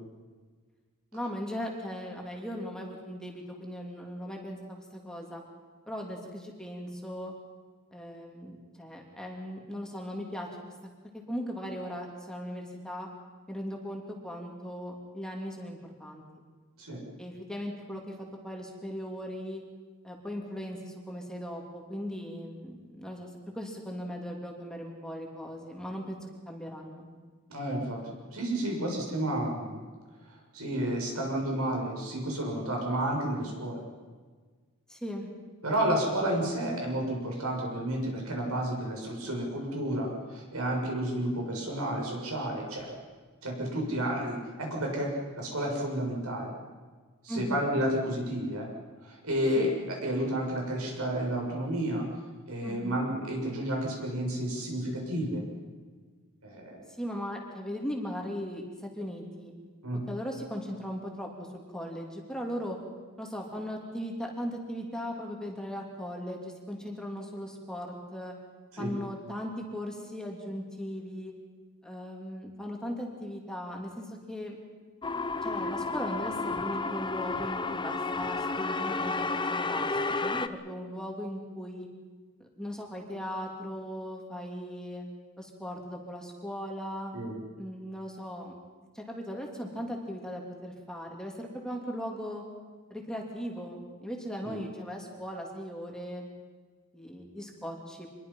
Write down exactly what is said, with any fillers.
No, ma in ge cioè, vabbè, io non ho mai avuto un debito, quindi non non ho mai pensato a questa cosa, però adesso che ci penso, ehm, cioè, ehm, non lo so, non mi piace questa perché comunque magari ora che sono all'università mi rendo conto quanto gli anni sono importanti e effettivamente quello che hai fatto poi alle superiori, ehm, poi influenza su come sei dopo, quindi, mhmm, non lo so, s per questo secondo me dovrebbero cambiare un po' le cose, ma non penso che cambieranno. Eh, infatti. Sì, sì, sì, qua il sistema, mhmm, sì, ehm, sta andando male. Sì, questo l'ho notato, ma anche nelle scuole. Sì, Però la scuola in sé è molto importante ovviamente perché è la base dell'istruzione e cultura e anche lo sviluppo personale, sociale, cioè cioè per tutti ha i ecco perché la scuola è fondamentale, se mh-mh, parli di lati positivi eh, e sì, e e aiuta anche la crescita e l'autonomia, ehm, ma mh-mh. an e ti aggiunge anche esperienze significative. Ehm Sì, ma ma cioè vedendi magari gli Stati Uniti, mh, okay, loro si concentrano un po' troppo sul college, però loro, non lo so, fanno attività tante attività proprio per entrare al college, si concentrano sullo sport, sì, fanno tanti corsi aggiuntivi, uhm, fanno tante attività, nel senso che, cioè, la scuola non deve essere l'unico luogo in cui basta studi, comprensione e basta, cioè lì è proprio un luogo in cui, n non so, fai teatro, fai lo sport dopo la scuola, sì. mhmm, non lo so, cioè capito, là ci son tante attività da poter fare, deve essere proprio anche un luogo ricreativo. Invece da Sì. noi, cioè vai a scuola sei ore, ti ti scocci.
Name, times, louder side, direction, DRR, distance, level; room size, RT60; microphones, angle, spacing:
voice 1, 1.1-5.4 5.9-7.3 7.9-10.5 11.3-13.1 13.5-16.2 17.2-18.2 18.4-19.6 20.0-23.3 23.5-27.1 34.9-35.3 47.3-47.7 49.6-49.7 52.6-53.0 57.0-59.5 60.1-61.5 61.7-62.8 63.2-68.3 68.8-71.3 71.8-74.6 75.4-81.9 82.4-85.1 85.4-87.1 87.6-88.5 88.9-92.4 92.9-96.2 96.9-98.1, equal, 5° left, 0 dB, 3.1 m, -38 dB
voice 2, 27.5-29.8 30.3-33.8 35.6-42.9 43.4-46.5 47.2-48.7 49.0-52.0 52.5-55.4 56.4-56.8 59.8-60.0 68.7-68.9 87.1-87.3 94.4-94.6, right 1 dB, 80° right, 0 dB, 6.9 m, -31 dB
sound 1, 75.0-80.5, left 3 dB, 20° left, 0.7 m, -31 dB
26.5 x 22.5 x 5.8 m, 1.4 s
head